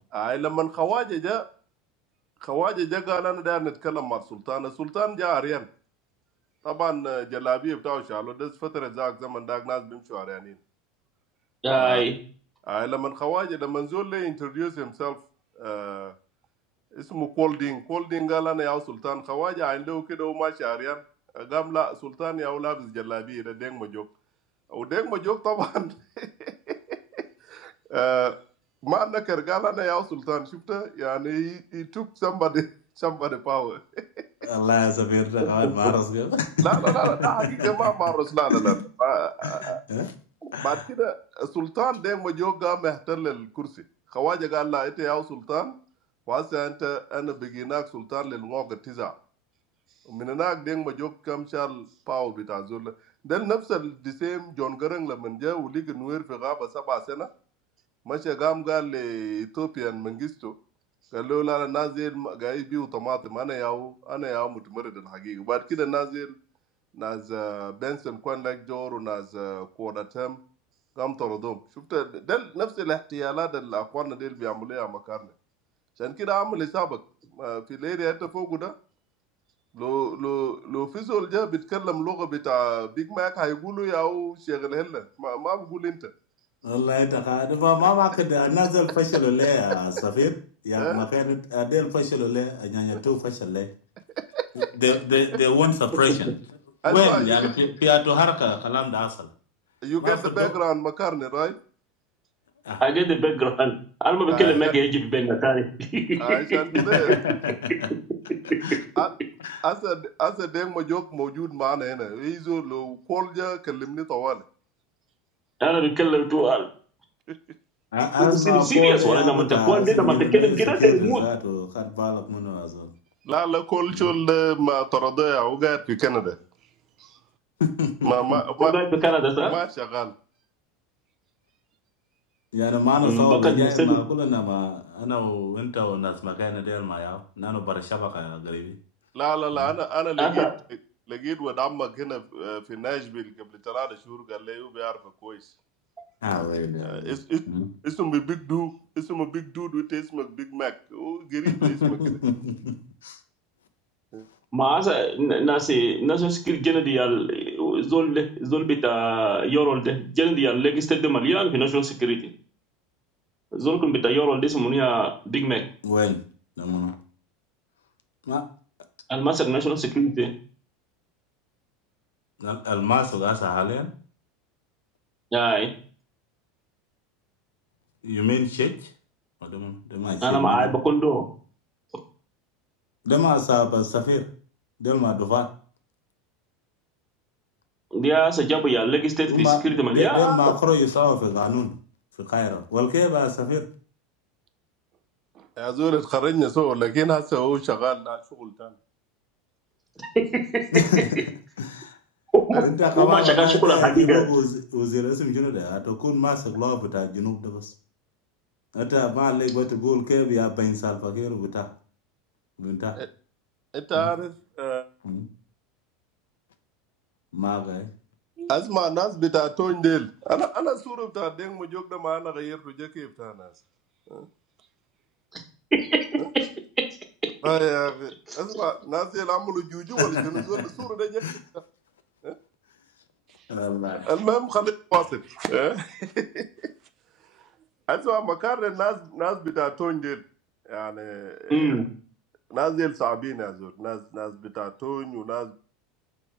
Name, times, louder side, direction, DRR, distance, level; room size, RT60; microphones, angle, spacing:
voice 1, 0.1-1.5 2.4-5.7 6.6-10.5 11.7-12.0 12.7-15.2 15.6-16.1 16.9-21.0 21.3-24.0 24.7-28.4 28.8-32.7 33.0-34.0 36.6-39.8 40.6-43.7 44.1-45.8 46.3-49.1 50.1-52.9 53.2-57.3 58.1-60.5 61.1-66.4 66.9-70.4 71.0-75.3 76.0-77.0 77.4-78.7 79.7-86.1 90.8-91.0 92.9-93.0 94.2-94.7 96.8-97.4 99.8-101.6 104.3-104.7 106.2-107.2 109.0-109.1 109.6-114.4 117.3-117.4 123.3-126.4 127.0-127.2 128.0-128.7 129.4-130.1 139.1-140.5 141.1-143.3 143.6-145.5 146.8-147.4 147.8-148.7 149.0-152.0 154.1-154.2 195.4-198.7 202.5-202.7 212.9-213.1 213.7-214.8 218.4-223.5 224.1-224.3 226.2-226.3 227.4-231.2 232.2-232.3 233.9-236.4 237.9-240.2 240.7-241.8 242.5-245.5, right 10 dB, 45° right, 11 dB, 0.3 m, -27 dB
voice 2, 11.6-12.1 35.8-35.9 102.8-103.7 104.0-105.6 105.9-106.6 107.1-107.2 115.6-116.7 118.2-121.2 128.6-129.6 133.0-134.0 140.2-140.5 154.5-162.2 163.5-165.6 169.1-170.3 175.3-175.7 180.2-181.2 187.9-190.4 200.1-200.3 200.5-200.8 202.3-202.6 203.0-204.2 225.3-225.4 225.8-226.0 241.5-241.8, right 3 dB, 15° right, 3 dB, 1.1 m, -22 dB
voice 3, 34.4-36.7 37.0-37.7 38.6-38.7 39.4-40.1 40.5-40.8 86.6-90.3 90.6-93.7 94.8-96.3 96.9-99.3 100.0-100.5 102.7-102.8 104.3-104.6 106.7-107.9 108.6-108.8 109.5-109.6 117.9-122.9 127.6-128.4 132.5-138.7 139.5-139.7 146.2-147.1 147.5-147.7 151.4-152.8 153.0-153.2 165.8-166.2 166.6-166.9 168.3-168.4 172.4-173.9 178.0-178.7 179.4-180.7 183.1-184.3 184.8-185.5 189.3-191.7 192.2-193.6 200.7-201.1 201.6-201.9 202.6-207.7 208.7-211.7 212.6-213.0 214.0-214.1 215.0-215.2 217.3-217.9 230.0-230.2 230.5-230.6 231.2-231.3 233.5-234.1, left 6 dB, 90° left, 12 dB, 0.4 m, -23 dB
4.4 x 3.0 x 3.2 m, 0.41 s
hypercardioid pair, 95°, 0 cm